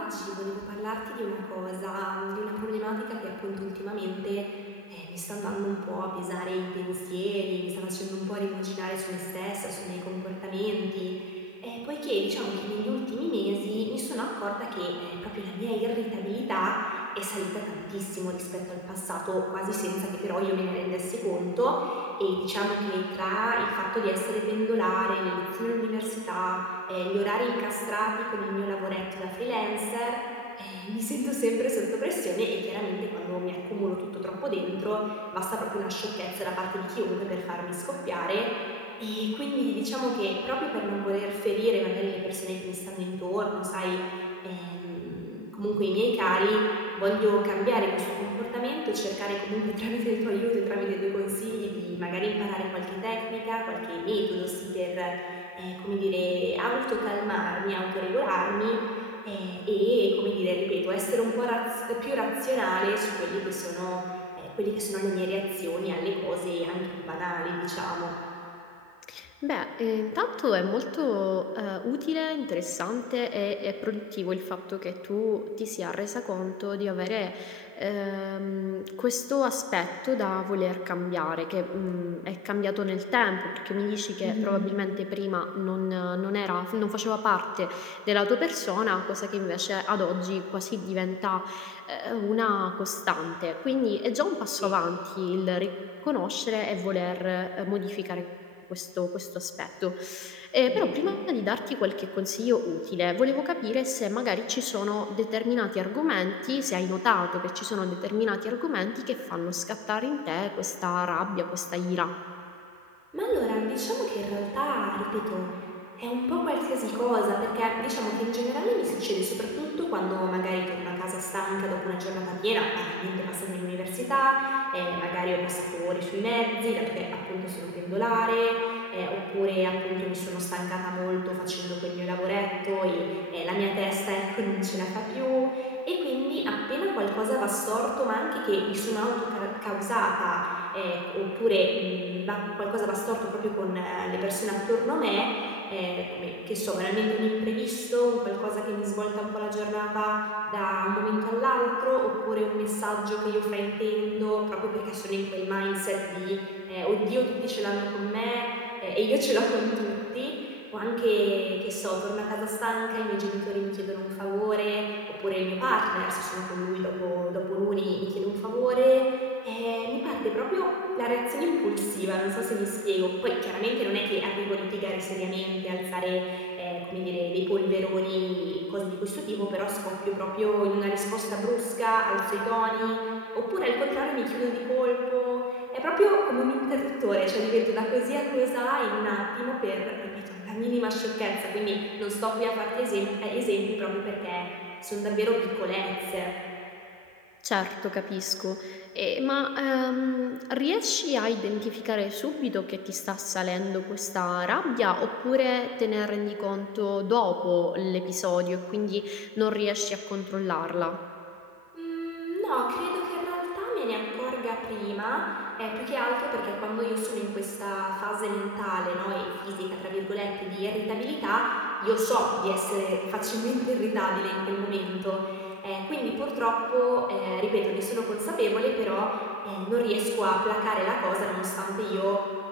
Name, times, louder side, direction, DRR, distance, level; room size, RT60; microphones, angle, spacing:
voice 1, 0.0-26.6 26.9-30.2 30.6-61.6 61.9-68.1 84.2-84.6 100.7-101.1 113.1-115.7 116.0-150.2 150.5-165.0 165.2-170.7 171.0-194.5 194.8-196.3 211.7-232.2, equal, 5° right, -5 dB, 1.7 m, -29 dB
voice 2, 69.1-95.7 96.0-98.3 98.7-112.1 197.4-211.0, left 7 dB, 30° left, 10 dB, 0.6 m, -29 dB
22.5 x 8.3 x 2.3 m, 2.8 s
figure-of-eight pair, 90°, 0 cm